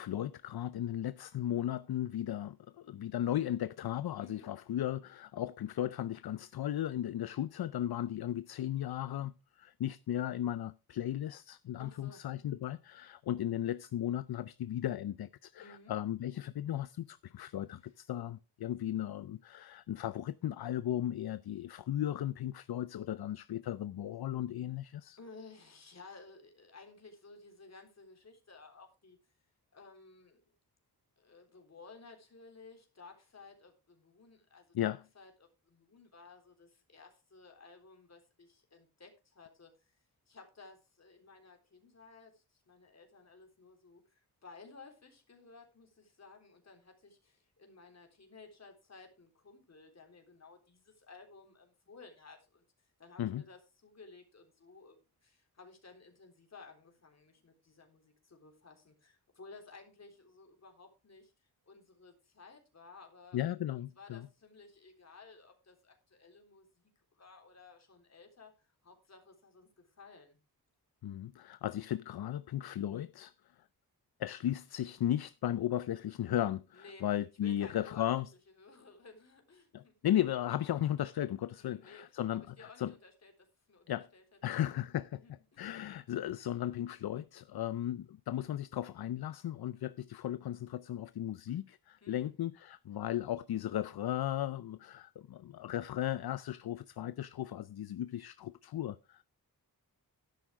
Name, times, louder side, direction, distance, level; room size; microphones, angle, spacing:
voice 1, 0.0-25.2 34.7-35.0 53.2-53.4 63.3-64.3 71.0-73.3 74.2-78.3 79.7-82.9 83.9-84.1 84.4-99.2, left 11 dB, 70° left, 0.6 m, -36 dB
voice 2, 11.8-12.2 15.6-15.9 25.2-29.2 29.7-30.4 31.2-40.0 40.3-63.4 63.7-70.4 76.7-77.0 77.4-80.0 81.6-83.9 84.1-84.2 85.1-85.6 92.0-92.3, left 4 dB, 40° left, 3.7 m, -56 dB
13.0 x 11.0 x 3.5 m
wide cardioid pair, 145°, 39 cm